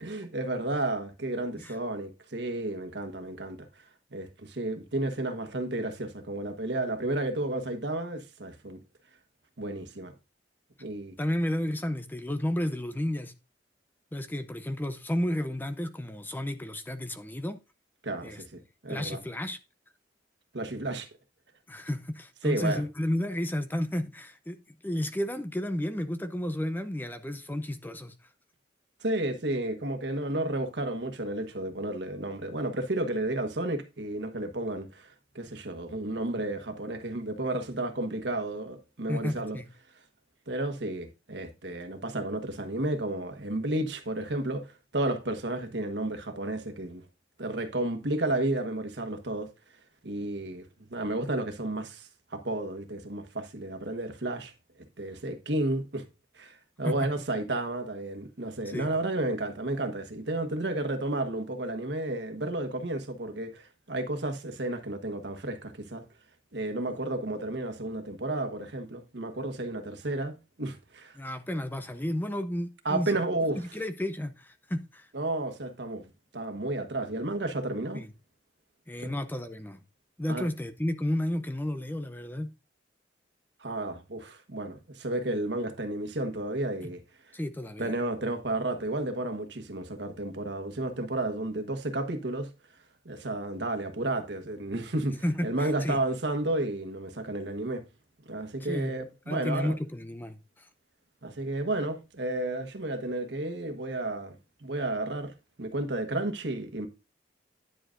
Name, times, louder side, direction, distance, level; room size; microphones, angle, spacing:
voice 1, 0.0-3.8 4.1-8.8 9.6-10.1 10.8-11.2 18.0-19.2 20.5-21.1 22.4-22.8 29.0-39.6 40.5-47.0 47.4-49.5 50.0-54.5 55.0-56.1 56.3-66.0 66.5-70.3 70.6-71.2 72.8-73.6 75.1-78.0 79.0-79.1 80.3-80.5 83.6-87.0 87.8-92.5 93.0-97.8 98.2-99.7 101.2-104.4 104.6-105.3 105.6-106.9, right 2 dB, 70° right, 1.3 m, -32 dB
voice 2, 11.2-13.3 14.1-17.6 18.2-18.4 18.9-19.6 21.7-24.6 24.8-28.1 39.1-39.7 56.8-57.1 58.7-58.9 71.2-73.1 73.5-75.1 77.9-78.1 78.9-79.8 80.2-82.5 86.8-86.9 87.3-87.9 95.0-96.0 98.6-100.7, left 1 dB, 10° left, 0.5 m, -32 dB
9.9 x 7.4 x 2.5 m
head